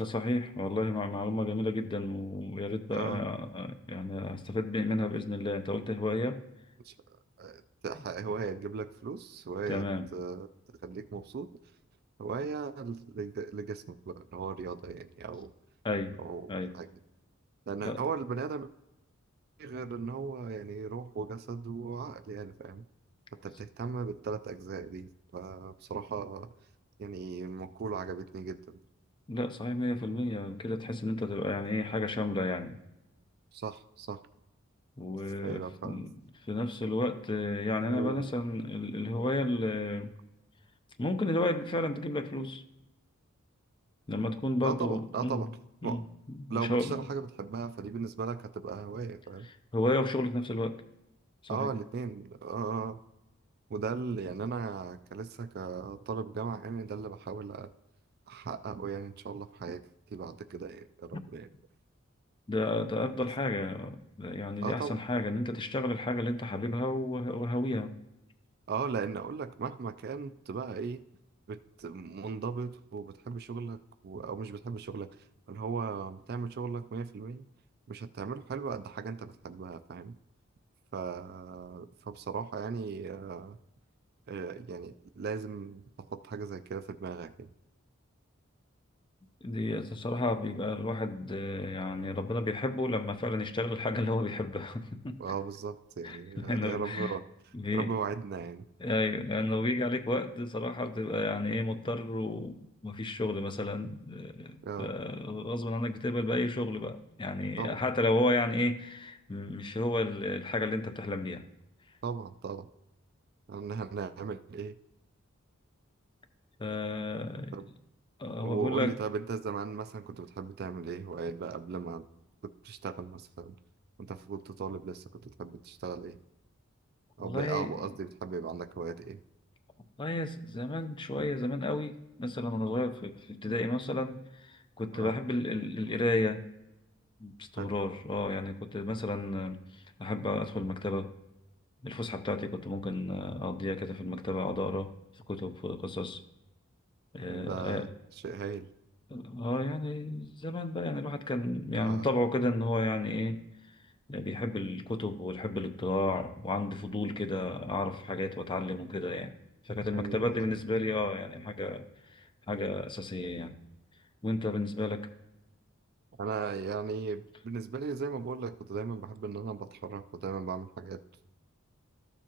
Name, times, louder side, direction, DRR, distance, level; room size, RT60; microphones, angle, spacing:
voice 1, 0.0-6.4 9.7-10.1 15.8-16.1 16.5-16.7 17.8-18.0 29.3-32.8 35.0-36.1 36.5-40.1 41.0-42.6 44.1-45.5 45.8-47.0 49.7-50.8 51.4-51.7 61.1-61.2 62.5-67.9 89.4-95.2 96.0-97.1 97.5-97.9 98.8-111.4 116.6-117.6 118.2-118.9 127.2-127.7 130.0-136.4 137.2-139.6 140.0-141.1 141.8-144.9 145.3-146.2 147.1-147.9 149.1-153.4 154.1-159.3 159.6-161.9 162.1-163.6 164.2-165.1, left 2 dB, 25° left, 9 dB, 0.5 m, -32 dB
voice 2, 2.9-3.2 6.8-6.9 7.4-9.8 10.1-10.5 10.8-11.5 12.2-15.5 16.2-16.9 17.7-18.7 19.6-22.8 23.4-26.5 27.0-28.8 33.5-34.2 35.4-36.0 37.8-38.3 44.6-45.5 45.8-46.0 46.5-49.5 51.5-53.0 53.7-57.7 58.3-61.5 64.6-65.0 68.7-71.0 71.5-75.2 75.5-77.4 77.9-80.1 80.9-83.6 84.3-85.8 86.1-87.5 95.2-97.2 97.7-98.7 104.6-104.9 107.6-107.8 112.0-112.7 113.5-114.8 117.5-117.7 118.4-122.1 122.6-123.5 124.0-126.2 127.2-129.2 134.9-135.2 137.6-137.7 147.3-147.9 148.2-148.7 151.8-152.1 159.9-160.5 166.2-171.0, right 5 dB, 50° right, 12 dB, 0.4 m, -37 dB
13.5 x 7.0 x 3.0 m, 0.93 s
head